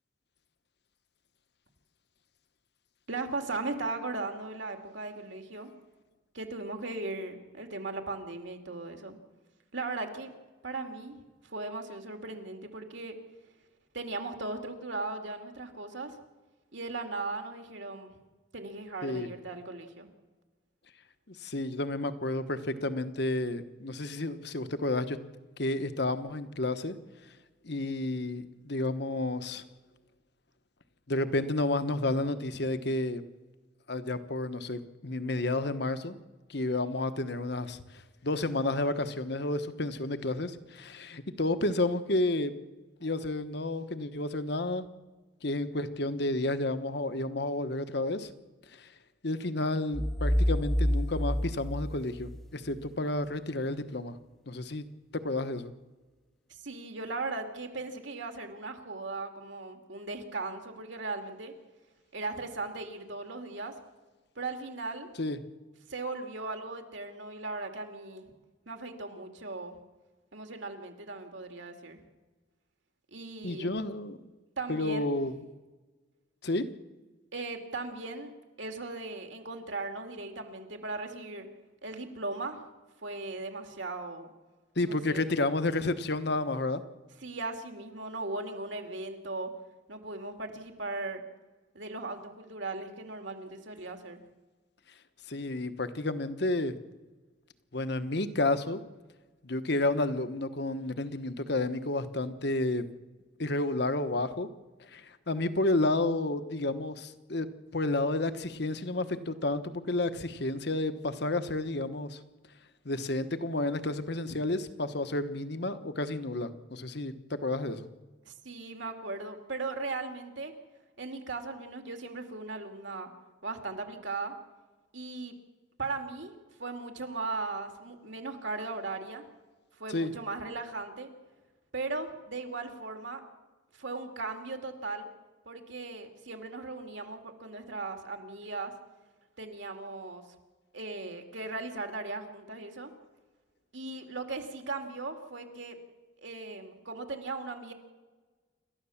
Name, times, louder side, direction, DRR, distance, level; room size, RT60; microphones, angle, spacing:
voice 1, 3.1-5.7 6.3-9.2 9.7-10.3 10.6-13.2 13.9-16.2 16.7-18.1 18.5-20.1 56.6-61.5 62.1-63.7 64.4-65.1 65.9-68.3 68.7-69.8 70.3-72.0 73.1-73.8 74.6-75.3 77.3-78.3 78.6-81.5 81.8-82.6 83.0-84.3 84.9-85.2 87.2-89.5 89.9-91.2 91.7-94.2 118.3-120.5 121.0-123.1 123.4-124.3 124.9-125.3 125.8-129.2 129.8-131.1 131.7-133.2 133.7-135.1 135.5-138.7 139.4-140.2 140.7-142.9 143.7-145.8 146.2-147.7, right 3 dB, 70° right, 5 dB, 2.6 m, -38 dB
voice 2, 21.3-25.2 25.6-27.0 27.6-29.6 31.1-33.2 33.9-36.2 36.5-37.8 38.2-42.5 43.0-44.9 45.4-48.3 48.7-48.9 49.2-54.2 54.5-54.8 55.1-55.7 65.2-65.4 73.4-74.2 74.7-75.3 76.4-76.7 84.8-86.8 95.3-96.8 97.7-98.8 99.4-102.9 103.4-104.5 104.9-107.5 107.7-112.2 112.8-117.9 129.9-130.1, left 2 dB, 55° left, 11 dB, 1.2 m, -31 dB
sound 1, 49.9-52.8, equal, ahead, 0.8 m, -28 dB
28.0 x 13.5 x 7.2 m, 1.2 s
head